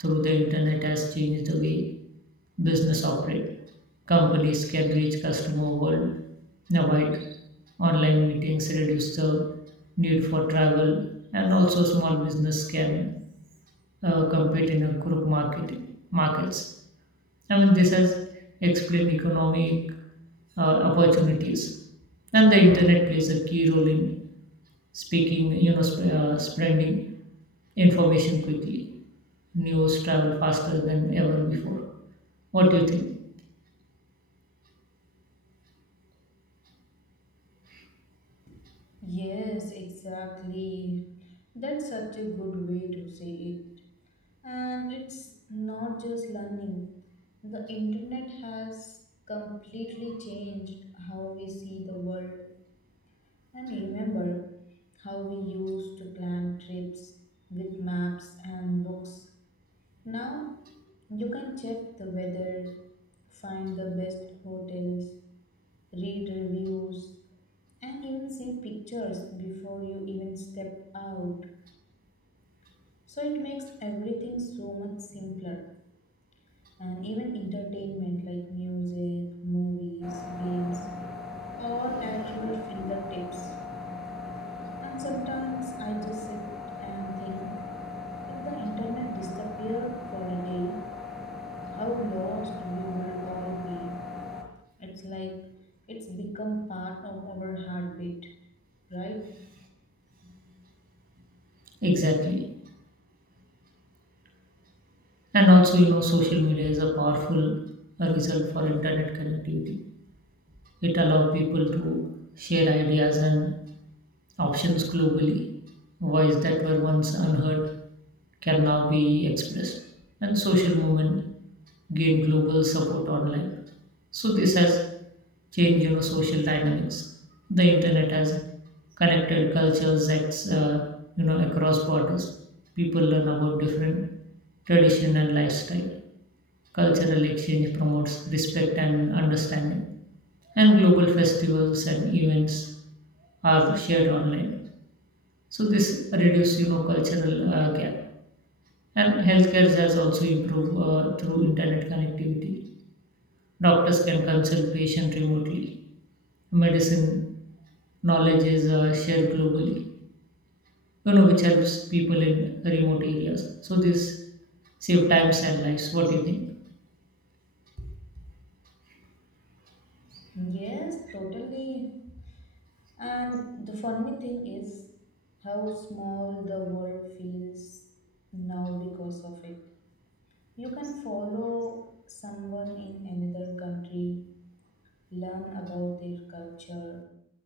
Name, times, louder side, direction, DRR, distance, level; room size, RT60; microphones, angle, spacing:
voice 1, 0.0-1.8 2.6-3.4 4.1-6.1 6.7-7.1 7.8-9.4 10.0-11.0 11.3-13.1 14.0-15.8 16.1-16.6 17.5-18.1 18.6-19.8 20.6-21.7 22.3-24.1 24.9-27.0 27.8-28.8 29.5-31.7 32.5-33.1 101.8-102.4 105.3-107.6 108.0-109.7 110.8-112.0 112.4-113.5 114.4-115.4 116.0-117.6 118.4-119.7 120.2-121.2 121.9-123.5 124.1-124.8 125.5-127.0 127.5-128.4 129.0-130.8 131.2-132.3 132.8-134.0 134.7-135.8 136.7-139.8 140.6-142.7 143.4-144.5 145.5-147.9 149.0-152.5 153.6-155.7 156.5-157.2 158.0-159.8 161.0-163.4 163.7-164.1 164.8-166.4, equal, 40° right, 4 dB, 7.0 m, -22 dB
voice 2, 39.0-41.1 41.5-43.6 44.4-46.8 47.4-49.0 49.3-52.5 53.5-54.5 55.0-57.1 57.5-59.2 60.0-62.7 63.3-65.1 65.9-67.1 67.8-71.3 73.1-75.6 76.8-81.2 81.6-83.6 84.8-86.5 86.8-87.6 88.3-90.9 91.7-93.9 94.8-95.5 95.9-98.3 98.9-99.3 170.3-172.0 173.0-174.8 175.4-177.7 178.3-179.5 180.6-184.3 185.1-187.0, equal, 30° left, 5 dB, 6.7 m, -34 dB
sound 1, 80.0-94.4, left 3 dB, ahead, 5.8 m, -38 dB
23.0 x 17.5 x 9.7 m, 0.71 s
head